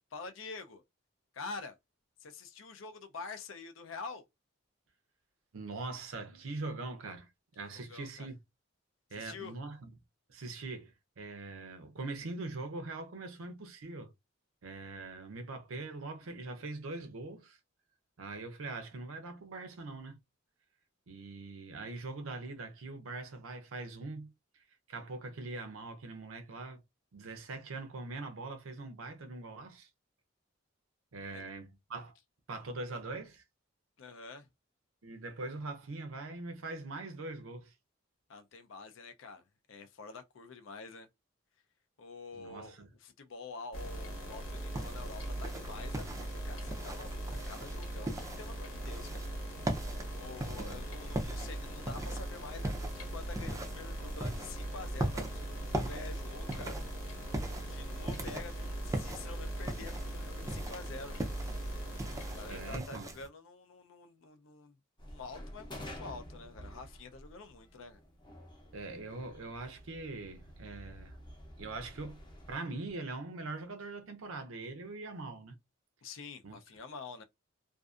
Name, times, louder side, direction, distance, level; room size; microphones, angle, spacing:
voice 1, 0.1-0.8 1.3-1.8 2.2-4.2 7.7-8.3 9.1-9.5 31.3-31.5 34.0-34.5 38.3-41.1 42.0-49.2 50.2-56.8 57.7-61.2 62.3-64.8 65.1-68.0 76.0-77.2, left 4 dB, 70° left, 0.5 m, -47 dB
voice 2, 5.5-8.4 9.1-9.9 10.3-14.1 14.6-17.6 18.2-20.2 21.1-24.3 24.9-26.8 27.1-29.9 31.1-32.1 32.5-33.4 35.0-37.7 42.3-42.9 50.5-50.8 62.5-63.1 68.7-71.2 71.6-72.2 72.5-75.6 76.4-76.6, right 3 dB, 80° right, 0.6 m, -42 dB
sound 1, 43.7-62.8, right 1 dB, 90° left, 1.1 m, -40 dB
sound 2, 44.7-63.3, right 1 dB, 15° right, 0.4 m, -41 dB
sound 3, 65.0-72.5, equal, 20° left, 0.6 m, -50 dB
2.6 x 2.4 x 2.4 m
head